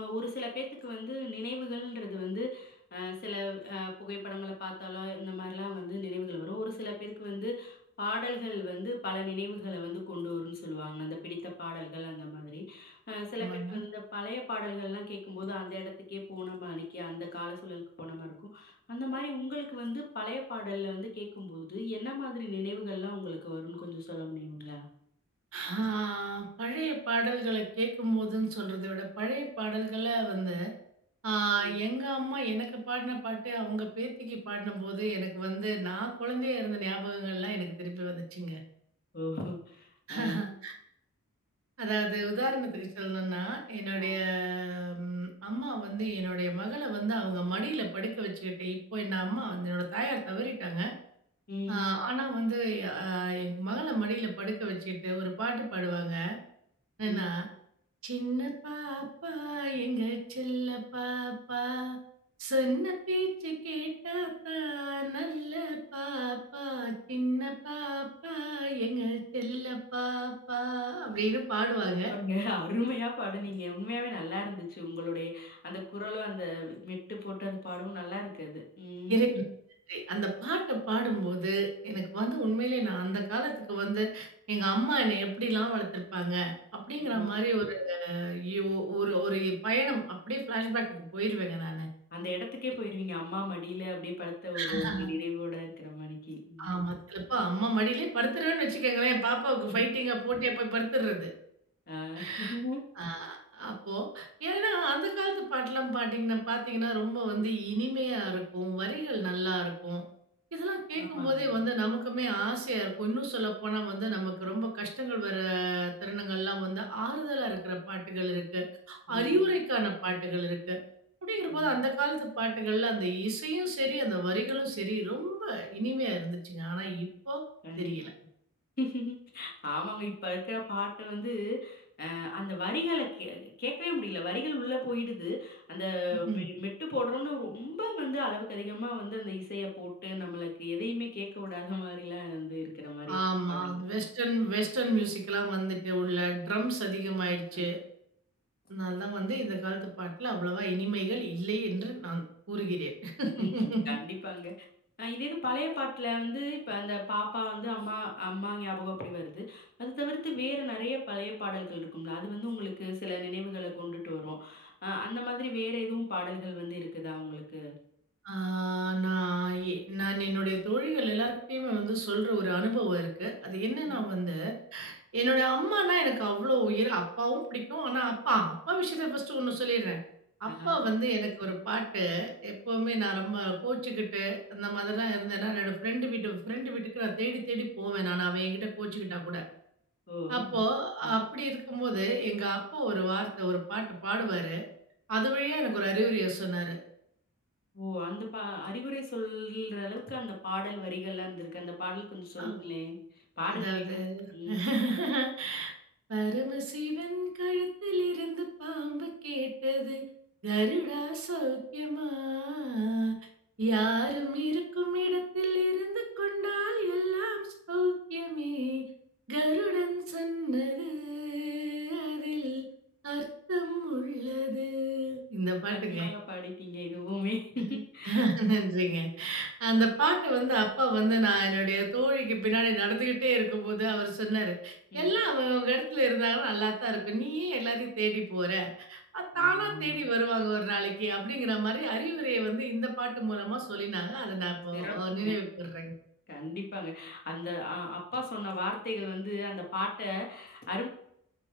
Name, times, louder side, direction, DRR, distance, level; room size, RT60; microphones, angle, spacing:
voice 1, 0.0-24.9 31.6-31.8 39.1-40.4 42.6-42.9 44.0-44.1 51.5-51.9 57.0-57.2 71.8-79.2 87.0-87.3 92.1-96.7 99.7-99.8 101.9-102.8 107.3-107.4 111.0-111.6 119.1-119.5 121.5-121.8 127.6-127.9 128.8-143.2 143.5-143.7 147.5-147.7 153.3-154.5 155.0-167.8 173.8-174.1 180.4-180.8 190.1-190.6 191.0-191.2 197.7-203.0 203.4-204.0 204.3-204.6 225.7-228.2 234.9-235.1 239.3-240.1 244.7-245.3 246.3-250.9, left 2 dB, 40° left, 1 dB, 1.3 m, -36 dB
voice 2, 13.4-13.8 25.5-30.7 31.2-38.6 40.1-40.8 41.8-50.9 51.7-56.4 57.0-57.5 58.0-62.0 62.4-72.1 79.1-79.4 79.9-91.9 94.5-95.1 96.6-101.3 102.2-102.6 103.0-110.0 110.5-120.8 121.2-127.4 127.8-128.1 136.3-136.4 143.1-147.8 148.7-153.9 168.2-180.0 180.4-189.4 190.3-194.6 195.1-196.8 202.4-202.6 203.5-205.7 206.1-210.0 210.4-213.2 213.6-218.9 219.3-222.7 223.0-226.1 227.6-245.9, right 2 dB, 70° right, 4 dB, 1.3 m, -31 dB
8.1 x 3.7 x 4.5 m, 0.70 s
head